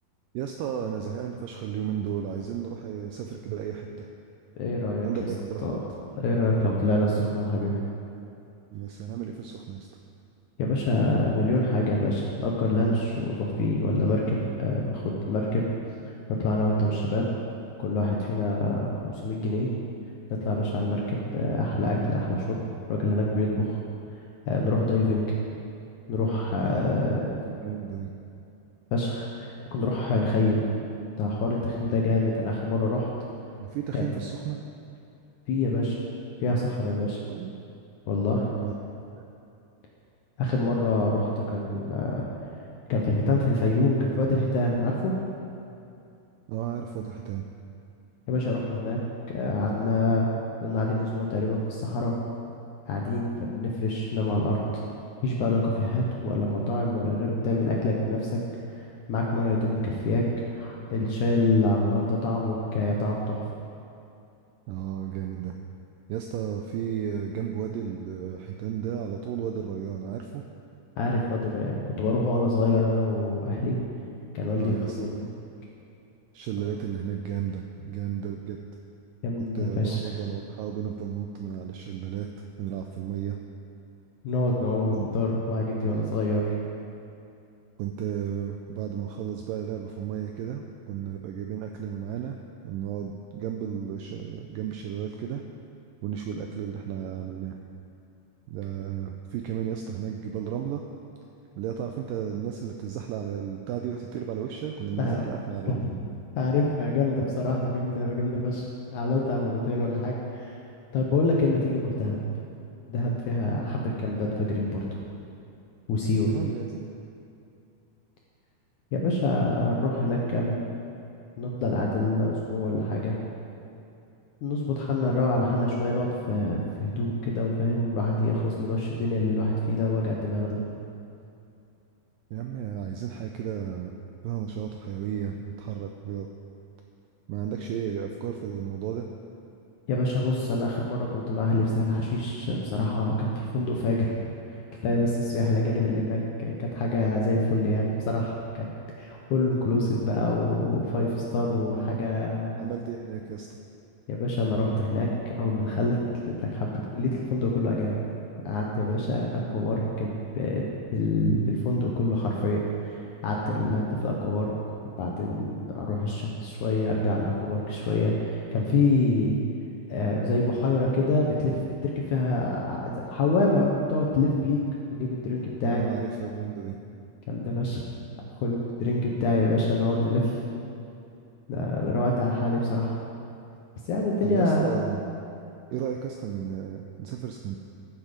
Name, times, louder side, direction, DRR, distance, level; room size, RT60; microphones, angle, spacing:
voice 1, 0.3-4.1 5.0-5.8 8.7-9.9 27.0-28.1 33.6-34.6 37.2-37.5 38.5-38.7 39.2-39.3 46.5-47.5 64.7-65.5 66.1-70.4 74.5-75.0 76.3-78.6 79.4-83.4 84.9-85.4 87.8-92.4 92.6-95.4 96.0-97.6 98.5-100.8 101.6-105.8 113.8-114.0 116.3-116.7 132.3-133.9 134.2-136.3 137.3-139.1 151.7-152.2 152.6-153.6 175.6-176.8 184.2-185.0 185.7-187.6, right 9 dB, 90° right, 3 dB, 2.0 m, -33 dB
voice 2, 4.6-5.1 5.6-5.7 6.2-7.8 10.6-15.6 16.3-17.2 17.8-19.7 20.3-22.6 22.9-23.8 24.5-25.3 26.1-27.3 28.9-30.6 31.2-33.1 33.9-34.1 35.5-36.0 36.4-37.2 38.1-38.4 40.4-42.3 42.9-45.1 48.3-49.0 49.3-50.3 50.6-52.1 52.9-54.6 55.2-58.3 59.1-63.4 71.0-73.8 74.3-75.3 79.2-80.0 84.2-86.5 104.9-105.2 105.7-106.0 106.4-108.6 108.9-110.5 110.9-112.2 112.9-114.8 115.9-116.3 118.9-120.6 121.4-123.1 124.4-130.6 139.9-144.1 144.8-148.7 149.0-152.8 154.1-156.0 156.2-158.0 158.5-160.1 160.3-160.6 160.9-164.5 165.0-169.4 169.9-174.6 174.9-175.9 177.3-177.8 178.4-180.4 181.5-182.9 183.9-184.9, left 2 dB, 75° left, -2 dB, 1.9 m, -26 dB
14.5 x 7.4 x 5.1 m, 2.7 s
omnidirectional pair, 4.5 m